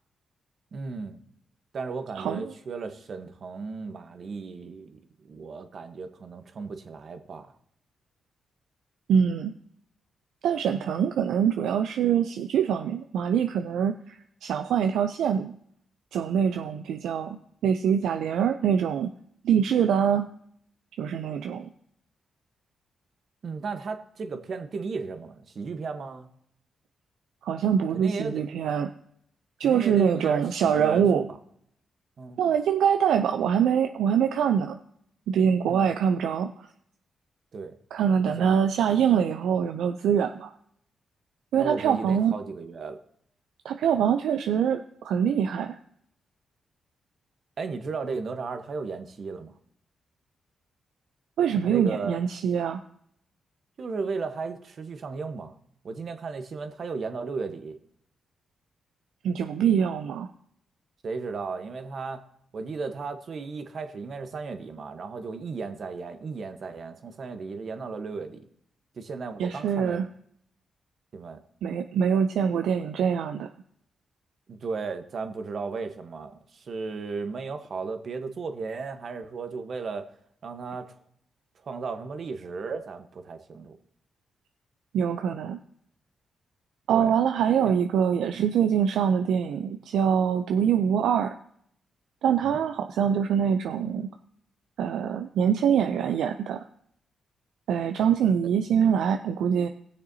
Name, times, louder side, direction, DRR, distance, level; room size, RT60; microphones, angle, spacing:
voice 1, 0.7-1.2 1.7-5.0 5.3-7.5 23.4-26.3 27.9-28.4 29.6-31.4 32.2-32.5 35.6-35.9 37.5-37.7 38.2-38.6 41.5-43.0 47.6-49.5 51.6-52.2 53.8-55.5 55.8-57.8 61.0-62.2 62.5-68.4 68.9-70.0 71.1-71.4 74.5-80.1 80.4-80.9 81.6-83.8 86.9-87.1 87.6-87.8 88.3-88.4 92.4-92.6, right 4 dB, 60° right, 8 dB, 1.0 m, -35 dB
voice 2, 2.2-2.5 9.1-9.6 10.4-14.2 14.4-15.5 16.1-17.4 17.6-19.1 19.4-20.3 21.0-21.7 27.4-28.9 29.6-31.2 32.4-34.8 35.3-36.5 37.9-40.5 41.5-42.3 43.6-45.8 51.4-52.8 59.2-60.3 69.4-70.1 71.6-73.5 84.9-85.6 86.9-91.3 92.2-94.1 94.8-96.6 97.7-99.7, right 8 dB, 85° right, 7 dB, 0.4 m, -24 dB
19.0 x 6.7 x 2.7 m, 0.69 s
supercardioid pair, 55°, 0 cm